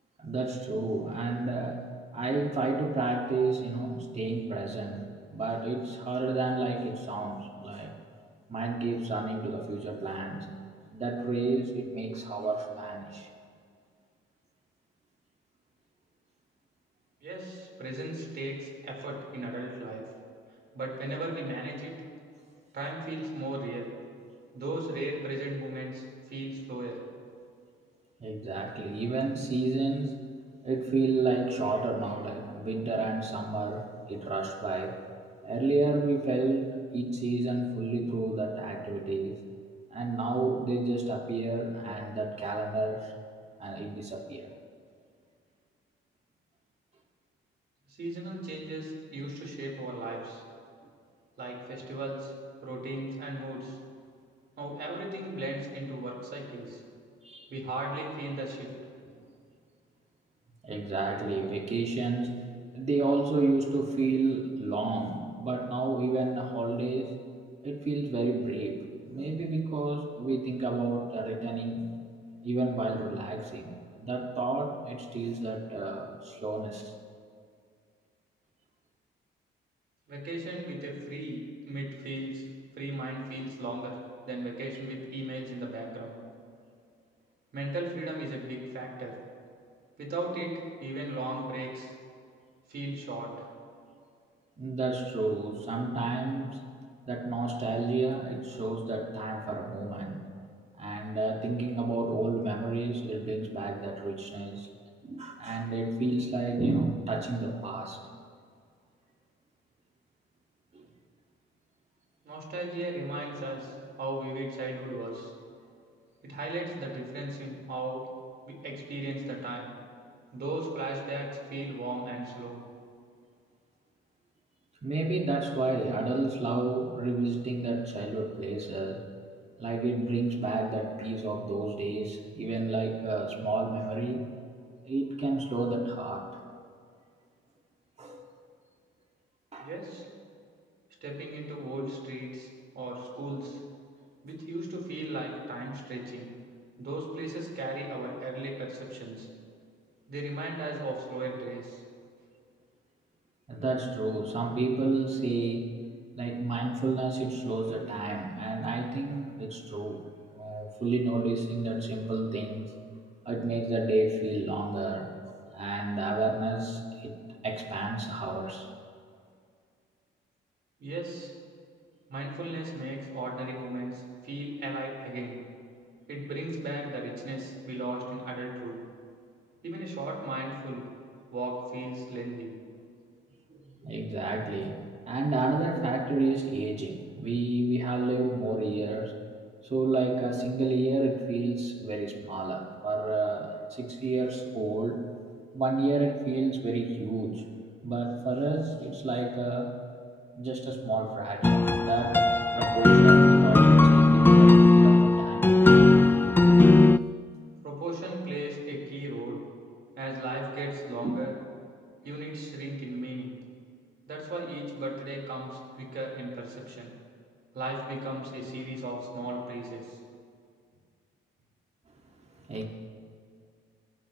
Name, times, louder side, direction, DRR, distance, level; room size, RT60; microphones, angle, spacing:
voice 1, 0.2-1.8 2.1-7.9 8.5-10.5 10.9-13.3 28.2-30.1 30.6-35.0 35.4-36.7 36.9-39.4 39.9-43.1 43.6-44.5 57.2-57.5 60.6-62.4 62.7-67.1 67.6-71.9 72.4-76.9 94.6-96.6 97.1-100.3 100.8-104.7 105.0-108.0 110.7-110.9 124.8-129.0 129.6-134.2 134.8-136.4 138.0-138.3 139.5-139.7 153.5-155.7 156.1-160.0 160.3-162.7 163.2-165.1 165.5-167.1 167.4-168.7 183.5-184.8 185.1-189.1 189.6-195.0 195.5-197.4 197.8-199.7 200.3-202.2 202.5-205.5 205.8-206.1 211.0-211.2 222.4-222.7, right 3 dB, 35° right, 2 dB, 2.3 m, -31 dB
voice 2, 17.2-20.0 20.7-21.9 22.7-23.9 24.5-27.0 47.9-50.4 51.4-52.3 52.6-53.8 54.6-56.8 57.5-58.7 80.1-82.5 82.7-84.0 84.3-86.2 87.5-89.2 90.0-91.9 92.7-93.5 112.2-115.3 116.2-118.0 118.5-119.7 120.3-122.6 139.6-140.0 141.0-143.6 144.2-146.3 146.8-149.3 150.1-151.8 170.8-171.3 172.1-175.4 176.1-178.8 179.6-180.8 181.3-182.5 207.6-209.4 209.9-211.3 212.0-213.4 214.1-216.9 217.5-220.0, right 1 dB, 55° right, -1 dB, 4.8 m, -36 dB
sound 1, 201.4-207.0, left 2 dB, 10° left, 0.4 m, -18 dB
21.0 x 15.0 x 3.3 m, 2.2 s
cardioid pair, 90°, 20 cm